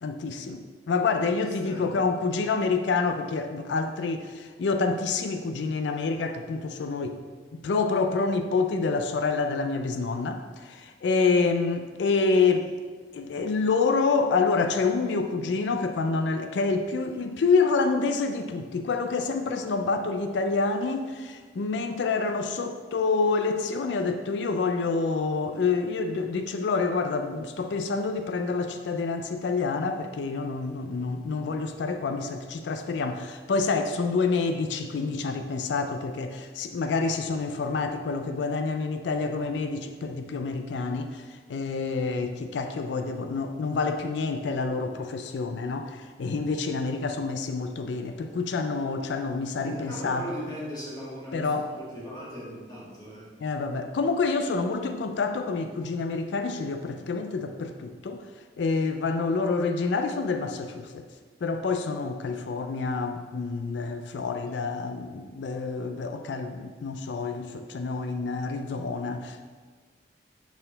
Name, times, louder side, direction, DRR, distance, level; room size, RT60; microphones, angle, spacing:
voice 1, 0.0-7.2 7.6-12.7 13.1-50.3 51.3-51.7 53.4-58.2 58.6-61.0 61.4-69.4, left 4 dB, 75° left, 7 dB, 0.4 m, -27 dB
voice 2, 1.6-2.0 49.5-51.5 51.7-53.3, equal, 20° left, -7 dB, 1.5 m, -38 dB
5.8 x 4.3 x 3.9 m, 1.5 s
head